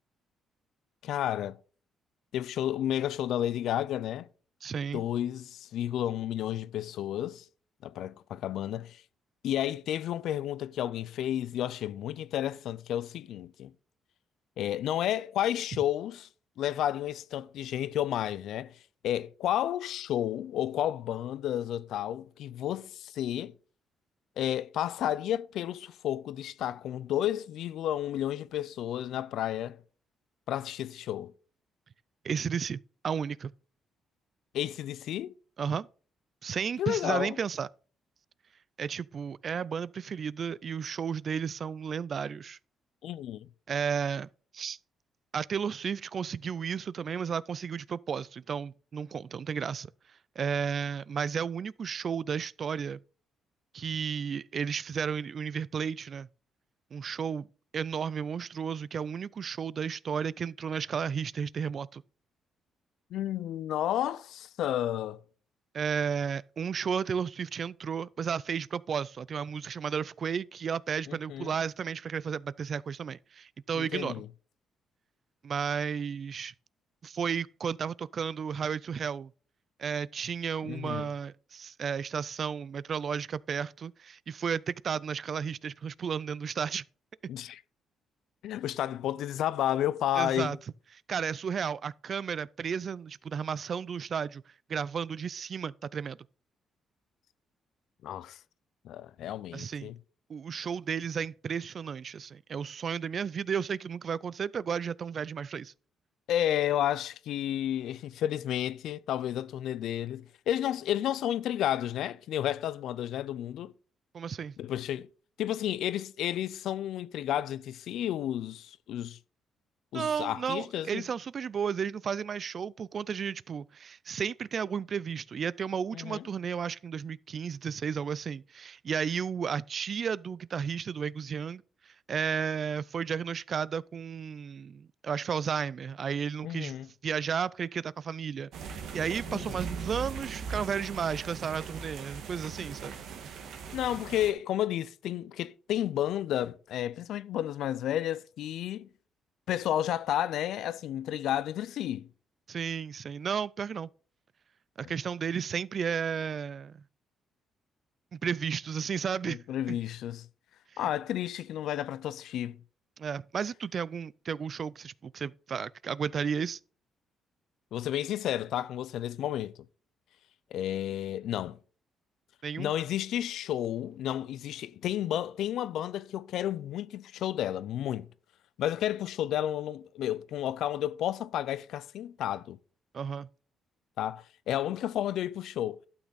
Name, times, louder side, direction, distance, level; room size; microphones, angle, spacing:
voice 1, 1.0-1.6 2.3-4.3 4.9-7.4 7.8-9.0 9.4-13.7 14.6-16.3 16.6-18.7 19.0-23.5 24.4-29.8 30.5-31.3 34.5-35.3 36.8-37.4 43.0-43.5 63.1-65.2 71.1-71.5 73.7-74.3 80.6-81.1 87.3-87.6 88.4-90.6 98.0-98.4 98.8-100.0 106.3-113.7 114.6-115.1 115.4-119.2 119.9-121.0 125.9-126.3 136.4-136.9 139.3-139.6 143.7-148.9 149.5-152.1 154.8-154.9 159.2-160.3 160.8-162.6 167.7-169.5 170.5-171.6 172.6-178.1 178.6-182.6 184.0-185.8, left 11 dB, 80° left, 0.4 m, -32 dB
voice 2, 4.6-5.0 32.2-33.5 35.6-35.9 36.4-37.7 38.8-42.6 43.7-44.3 44.5-44.8 45.3-49.9 50.4-53.0 53.7-56.3 56.9-57.5 57.7-62.0 65.7-74.1 75.4-76.5 77.0-79.3 79.8-86.8 90.2-90.6 91.1-94.4 94.7-96.2 99.5-99.9 100.3-105.7 114.1-114.6 119.9-131.6 132.1-136.7 137.0-143.0 152.5-153.9 154.8-156.8 158.1-159.4 159.7-159.8 163.0-166.6 172.4-172.7 182.9-183.3, right 7 dB, 50° right, 0.3 m, -33 dB
sound 1, 138.5-144.3, right 5 dB, 80° right, 1.6 m, -40 dB
11.5 x 6.2 x 4.0 m
cardioid pair, 90°, 0 cm